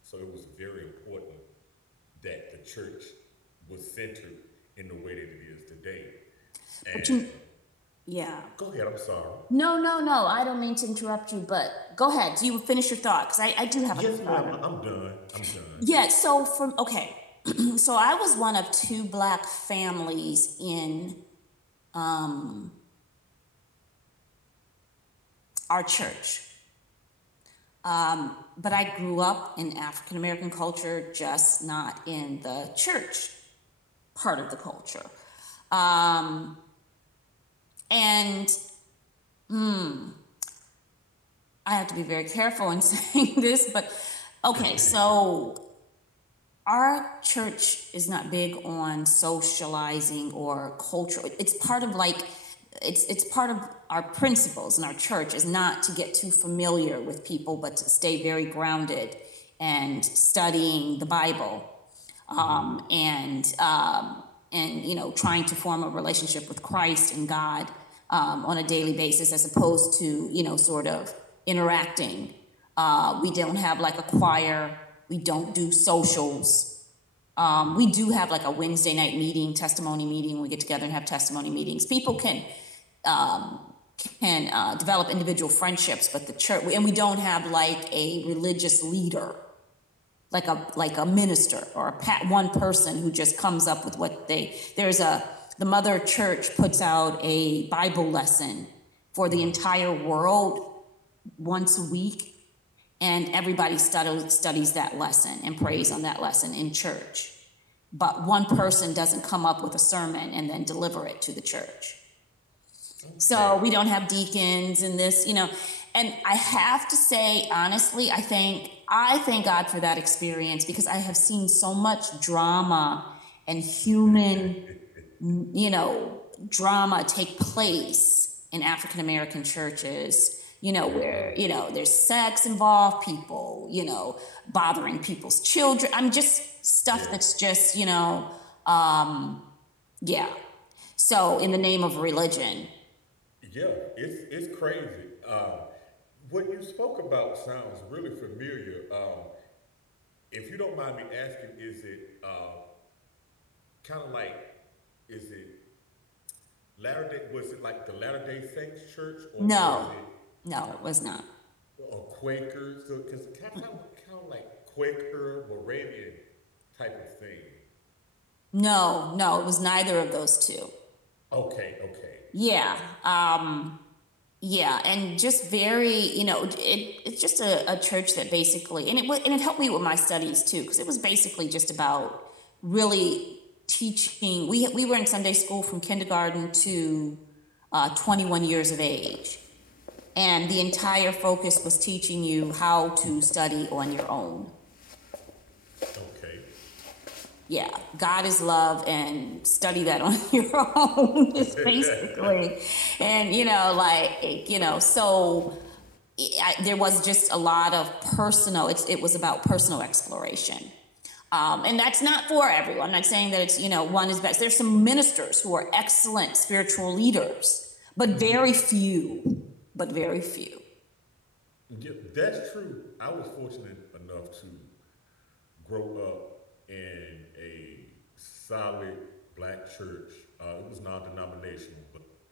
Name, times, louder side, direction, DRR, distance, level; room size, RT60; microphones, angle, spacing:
voice 1, 0.1-1.4 2.2-3.1 3.6-4.4 4.8-6.1 6.8-7.3 8.6-9.4 13.9-15.8 44.5-44.9 62.4-62.6 77.4-77.8 99.3-99.6 113.0-113.6 123.8-125.0 130.8-131.3 136.9-137.2 143.4-145.6 146.2-149.3 150.3-152.6 153.8-154.4 155.1-155.5 156.8-160.0 161.8-166.2 166.7-167.6 171.3-172.2 195.9-196.5 201.4-202.3 218.1-218.5 221.7-224.7 225.6-226.2 226.7-227.9 228.2-229.0 229.4-232.0, left 2 dB, 65° left, 9 dB, 4.2 m, -35 dB
voice 2, 6.7-7.2 8.1-8.4 9.5-14.4 15.4-17.1 17.4-21.1 21.9-22.7 25.7-26.4 27.8-33.3 34.2-35.0 35.4-36.5 37.9-38.6 39.5-40.2 41.7-45.5 46.7-52.5 52.8-53.6 53.9-61.6 62.3-64.1 64.5-67.7 68.1-71.1 71.5-72.3 72.8-74.7 75.1-76.6 77.4-82.8 83.0-83.6 84.0-89.3 90.3-95.2 95.6-98.7 99.1-100.6 101.4-102.1 103.0-107.3 107.9-111.9 112.8-112.9 113.2-118.6 118.9-124.6 125.2-128.3 128.5-139.4 140.0-140.4 140.8-142.7 159.4-159.8 160.4-161.2 168.5-170.7 172.3-173.7 174.4-182.1 182.6-183.2 183.7-187.2 187.7-189.4 190.1-194.5 197.5-201.8 202.2-205.8 206.2-210.6 211.0-217.6 218.0-219.4 219.7-220.5, left 3 dB, 15° left, 8 dB, 1.5 m, -25 dB
sound 1, 188.0-206.0, left 3 dB, 40° left, 1.9 m, -44 dB
25.0 x 21.0 x 8.3 m, 0.89 s
head